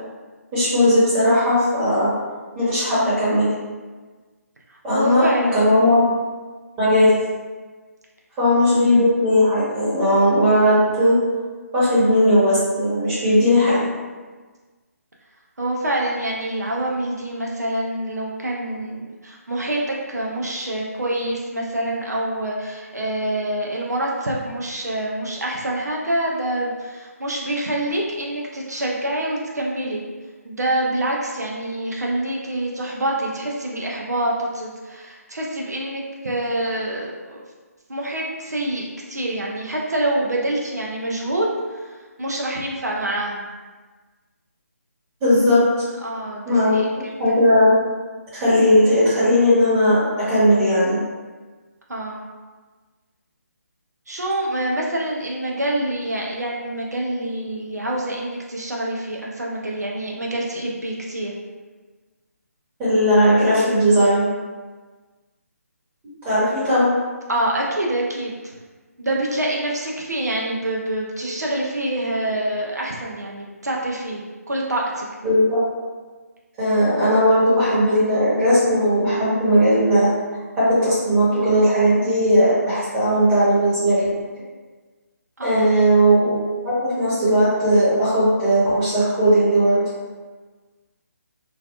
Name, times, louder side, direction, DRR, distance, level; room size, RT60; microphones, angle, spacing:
voice 1, 0.5-2.1 2.5-3.5 4.8-6.1 6.8-7.1 8.4-11.2 11.7-13.8 45.2-45.6 46.4-46.8 47.2-47.7 48.3-51.0 62.8-64.3 66.2-66.9 75.2-75.6 76.6-80.1 80.6-84.1 85.4-86.4 86.6-89.8, equal, 15° right, -12 dB, 1.0 m, -17 dB
voice 2, 4.7-5.7 15.6-30.0 30.4-37.4 37.9-43.4 46.0-46.9 47.3-47.4 51.9-52.3 54.1-61.3 67.3-68.6 69.0-75.1 85.4-85.7, right 1 dB, 85° right, -2 dB, 0.5 m, -26 dB
2.5 x 2.3 x 2.3 m, 1.4 s
figure-of-eight pair, 150°, 9 cm